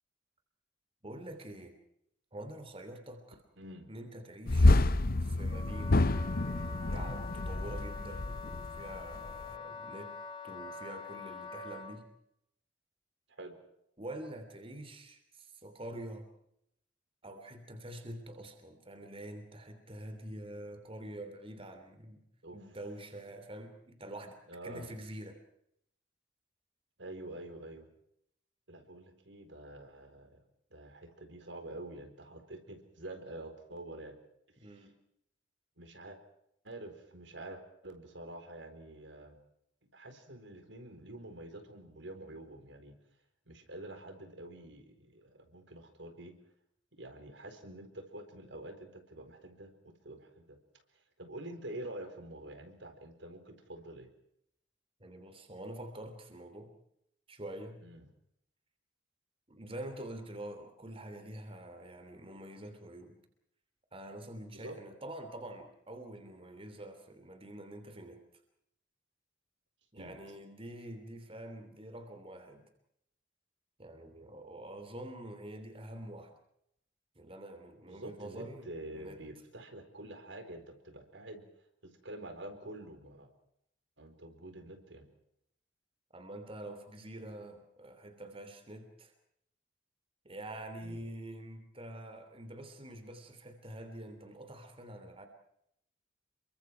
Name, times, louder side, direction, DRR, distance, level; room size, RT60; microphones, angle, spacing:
voice 1, 1.0-1.8 2.3-3.4 3.9-4.8 5.2-6.1 6.9-10.1 10.4-12.1 14.0-16.3 17.2-22.2 22.5-25.4 34.6-34.9 55.0-56.7 57.3-57.8 59.5-63.2 63.9-68.3 69.9-72.7 73.8-76.3 77.1-78.7 78.9-79.2 86.1-89.1 90.2-95.3, right 1 dB, 30° right, 7 dB, 3.2 m, -46 dB
voice 2, 3.6-3.9 13.4-13.6 22.4-22.6 24.5-24.9 27.0-27.9 28.7-30.4 30.7-34.2 34.6-34.7 35.8-36.2 36.6-39.4 39.8-43.0 43.5-46.4 46.9-50.6 51.2-54.1 57.8-58.1 64.5-64.8 70.0-70.2 77.9-81.5 81.8-83.3 84.0-85.1 90.8-91.0, right 1 dB, 75° right, 7 dB, 4.2 m, -47 dB
sound 1, 4.5-9.4, left 2 dB, 50° left, 0.8 m, -28 dB
Wind instrument woodwind instrument, 5.5-12.0, left 4 dB, 30° left, 2.5 m, -45 dB
29.5 x 24.0 x 4.6 m, 0.75 s
head